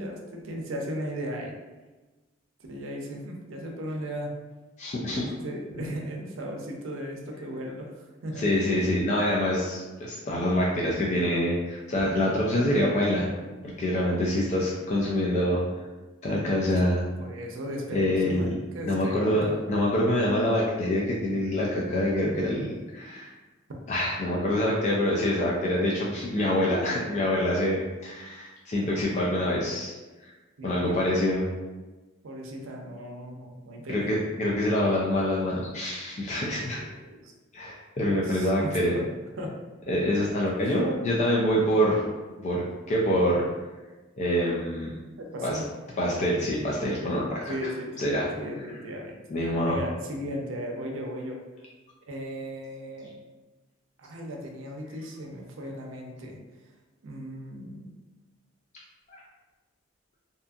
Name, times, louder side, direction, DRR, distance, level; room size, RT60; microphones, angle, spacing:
voice 1, 0.0-1.5 2.7-4.3 5.1-8.5 16.7-16.8 17.2-19.6 30.6-31.3 32.2-34.1 36.8-36.9 37.2-37.3 38.2-39.0 39.4-39.5 45.3-45.6 47.5-48.0 48.3-49.2 49.6-51.4 52.1-53.1 54.0-56.4 57.0-58.0, equal, 85° right, 0 dB, 0.5 m, -36 dB
voice 2, 4.8-5.2 5.8-5.9 8.4-13.3 13.8-15.6 16.2-17.0 17.9-18.5 18.8-23.3 23.9-30.0 30.2-30.3 30.6-31.4 33.9-36.8 37.5-38.9 39.9-42.1 42.4-43.4 44.2-44.9 45.4-45.6 46.0-47.4 48.0-48.3 49.3-49.8 59.1-59.2, left 1 dB, 35° left, -4 dB, 0.3 m, -26 dB
2.7 x 2.5 x 2.3 m, 1.2 s
head